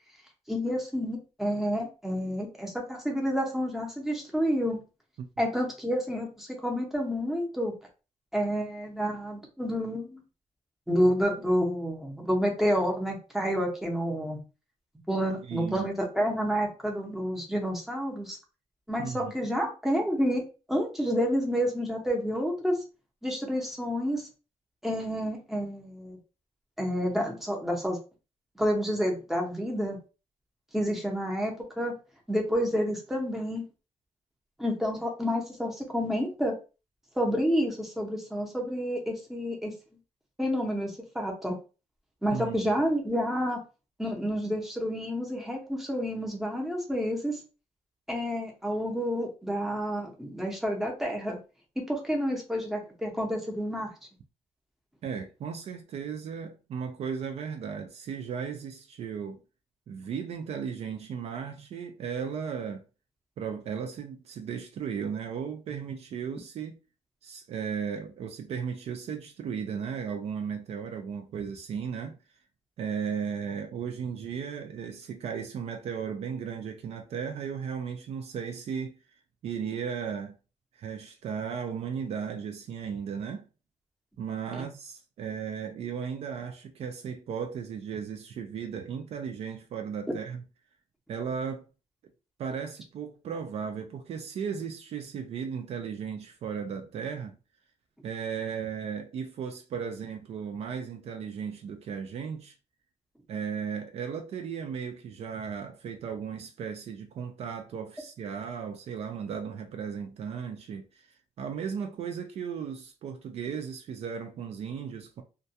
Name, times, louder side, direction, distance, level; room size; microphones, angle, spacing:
voice 1, 0.5-4.8 5.4-7.7 8.3-10.2 10.9-14.4 15.1-18.4 18.9-20.4 20.7-22.8 23.2-24.3 24.8-26.2 26.8-28.0 28.6-30.0 30.7-31.9 32.3-33.7 34.6-36.5 37.2-39.7 40.4-41.5 42.2-43.6 44.0-47.4 48.1-51.4 51.9-53.9 84.5-84.6, equal, ahead, 0.7 m, -29 dB
voice 2, 15.5-15.9 19.0-19.5 42.3-42.6 55.0-59.4 59.9-62.9 63.4-66.8 67.2-72.2 72.8-79.0 79.4-80.4 80.7-83.5 84.2-90.4 91.1-91.7 92.4-97.4 98.0-102.5 103.3-115.2, right 7 dB, 55° right, 0.4 m, -35 dB
2.2 x 2.2 x 2.7 m
cardioid pair, 150°, 12 cm